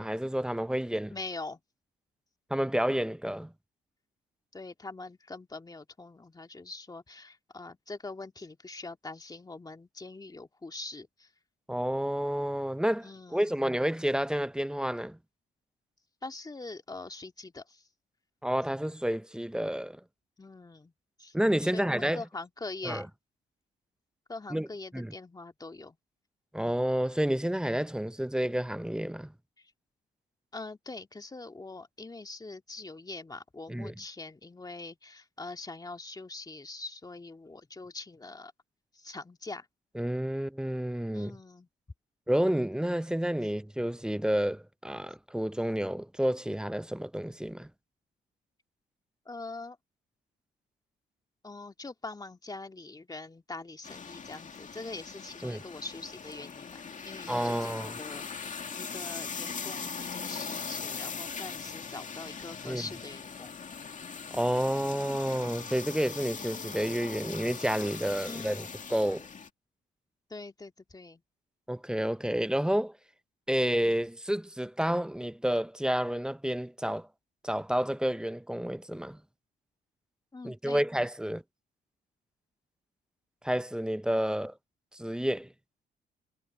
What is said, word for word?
还是说他们会演？没有，他们表演歌。对，他们根本没有通融，他就是说，呃，这个问题你不需要担心，我们监狱有护士。哦，那为什么你会接到这样的电话呢？它是呃随机的。哦，它是随机的。嗯。那你现在还在？各行各业，啊、各行各业的电话都有。哦，所以你现在还在从事这个行业吗？嗯、呃，对，可是我因为是自由业嘛，我目前因为、嗯、呃想要休息，所以我就请了长假。嗯嗯，然后你那现在你休息的啊、呃、途中，你有做其他的什么东西吗？呃，哦，就帮忙家里人打理生意这样子，这个也是其中一个我休息的原因吧，因为我的一个员工已经申请，然后暂时找不到一个合适的员工。哦，所以这个也是你休息的一个原因，因为家里的人不够。对对对对。OK OK， 然后诶，是直到你的家人那边找找到这个员工为止吗？嗯，你就会开始开始你的职业。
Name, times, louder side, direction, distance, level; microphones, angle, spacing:
voice 1, 0.0-1.1 2.5-3.5 11.7-15.2 18.4-20.0 21.3-22.2 22.8-23.1 24.5-24.7 24.9-25.1 26.5-29.3 33.7-33.9 40.0-41.4 42.3-47.7 55.4-55.6 57.3-57.9 62.6-62.9 64.3-69.3 71.7-72.9 73.5-77.1 77.4-79.2 80.4-81.4 83.4-84.5 84.9-85.5, equal, 5° right, 0.6 m, -30 dB
voice 2, 1.1-1.6 4.5-11.3 13.0-13.6 16.2-17.9 20.4-20.9 21.2-21.4 21.6-23.1 24.3-26.0 29.6-29.7 30.5-38.5 38.9-39.7 41.1-41.7 49.3-49.8 51.4-63.5 68.2-68.7 70.3-71.2 80.3-80.8 84.3-84.4, left 3 dB, 20° left, 2.1 m, -43 dB
sound 1, 53.8-69.5, left 5 dB, 40° left, 2.3 m, -40 dB
cardioid pair, 90°, 20 cm